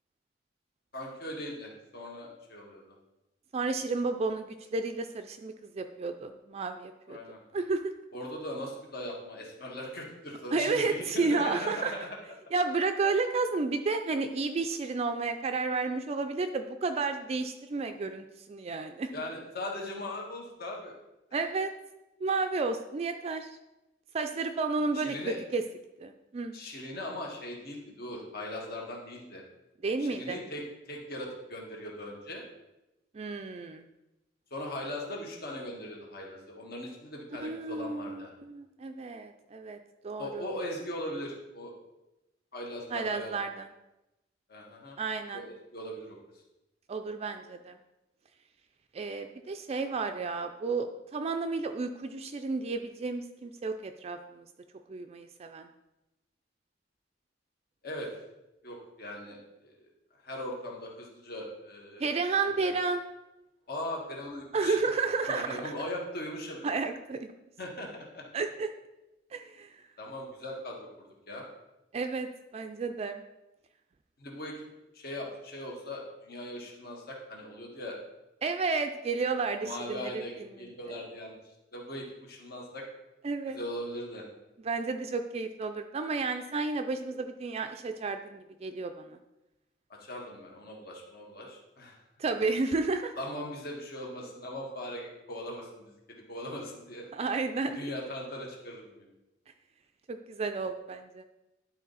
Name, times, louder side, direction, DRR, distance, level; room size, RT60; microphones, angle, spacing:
voice 1, 0.9-3.0 7.1-7.4 8.1-12.1 19.1-20.9 24.9-25.4 26.5-29.4 30.0-32.4 34.5-38.3 40.2-41.7 42.5-43.4 44.5-45.0 45.3-46.2 57.8-58.1 58.6-59.7 60.2-62.1 62.4-62.8 63.7-64.8 65.3-66.6 67.6-68.2 70.0-71.5 74.2-74.7 74.9-78.0 79.6-81.4 81.7-82.8 83.5-84.3 89.9-92.0 93.1-97.1 97.7-99.1, left 1 dB, 55° left, -1 dB, 1.7 m, -39 dB
voice 2, 3.5-7.2 7.5-7.8 10.5-12.1 12.5-19.1 21.3-21.7 22.2-23.5 24.1-25.6 26.0-26.5 29.8-30.4 33.1-33.9 37.4-39.8 40.0-40.5 42.9-43.7 45.0-45.4 46.9-47.7 48.9-54.4 54.9-55.7 62.0-63.0 64.5-65.7 66.6-67.3 68.3-68.7 69.3-69.7 71.9-72.3 72.5-73.2 78.4-80.2 83.2-83.6 84.6-89.2 92.2-93.1 97.1-97.8 100.1-101.2, right 4 dB, 35° right, 7 dB, 0.4 m, -32 dB
11.0 x 4.4 x 4.0 m, 0.96 s
head